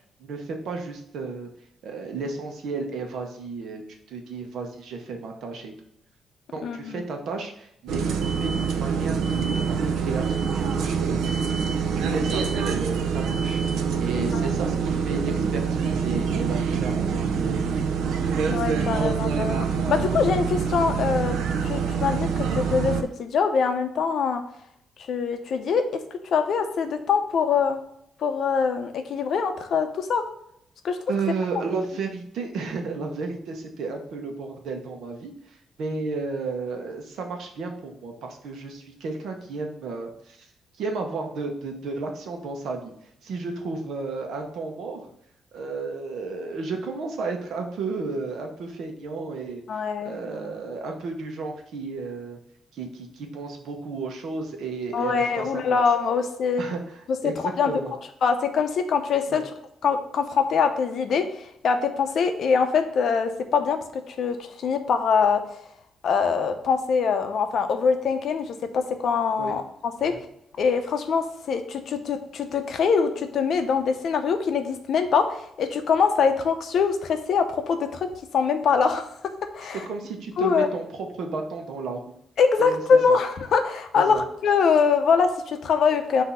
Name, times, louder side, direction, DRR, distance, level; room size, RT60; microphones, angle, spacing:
voice 1, 0.2-1.5 1.8-5.7 6.5-13.6 14.0-18.2 31.1-45.1 45.5-49.6 50.0-52.4 52.7-55.8 56.6-58.0 59.3-59.4 69.4-69.5 70.0-70.2 79.6-82.0 82.6-83.2 84.0-84.2, right 4 dB, 65° right, 3 dB, 1.0 m, -33 dB
voice 2, 6.6-7.0 14.3-14.5 18.5-21.4 21.6-24.4 25.1-27.8 28.2-30.2 30.8-31.0 49.7-50.5 54.9-56.6 57.6-57.7 58.2-59.4 59.8-63.8 64.1-65.4 66.0-69.6 70.0-70.1 70.6-78.1 78.3-79.1 79.5-79.8 80.4-80.7 82.4-86.2, left 5 dB, 50° left, 7 dB, 0.6 m, -23 dB
sound 1, 7.9-23.0, right 6 dB, 80° right, 0.6 m, -25 dB
6.1 x 2.8 x 5.5 m, 0.74 s
cardioid pair, 170°, 0 cm